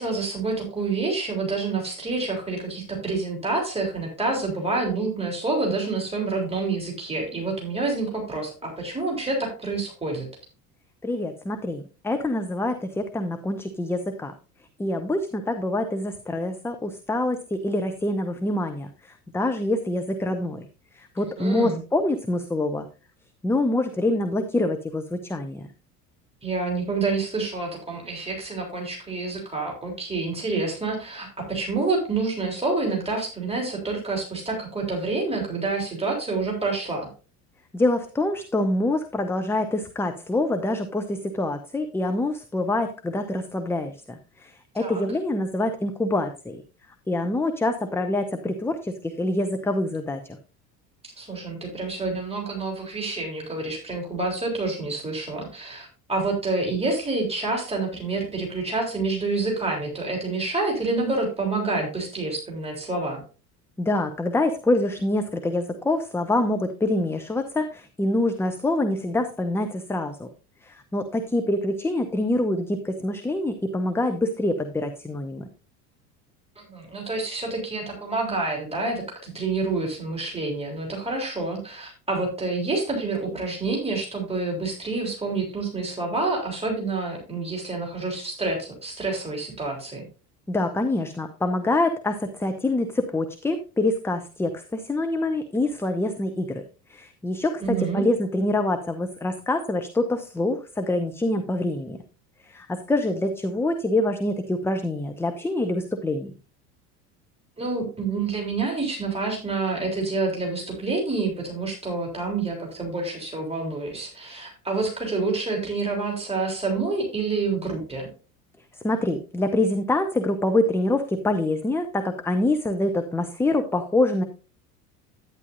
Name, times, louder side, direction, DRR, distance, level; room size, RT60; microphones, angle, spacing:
voice 1, 0.0-10.3 21.2-21.8 26.4-37.1 44.8-45.0 51.0-63.2 76.6-90.1 97.6-98.1 107.6-118.1, right 3 dB, 10° right, -1 dB, 3.7 m, -28 dB
voice 2, 11.0-14.3 14.8-20.7 20.9-22.9 23.4-25.7 37.7-46.6 47.1-50.4 63.8-70.3 70.6-75.5 90.5-96.6 96.9-102.0 102.4-106.3 118.7-124.2, left 2 dB, 5° left, 6 dB, 0.6 m, -25 dB
11.0 x 9.6 x 2.6 m, 0.34 s
figure-of-eight pair, 70°, 47 cm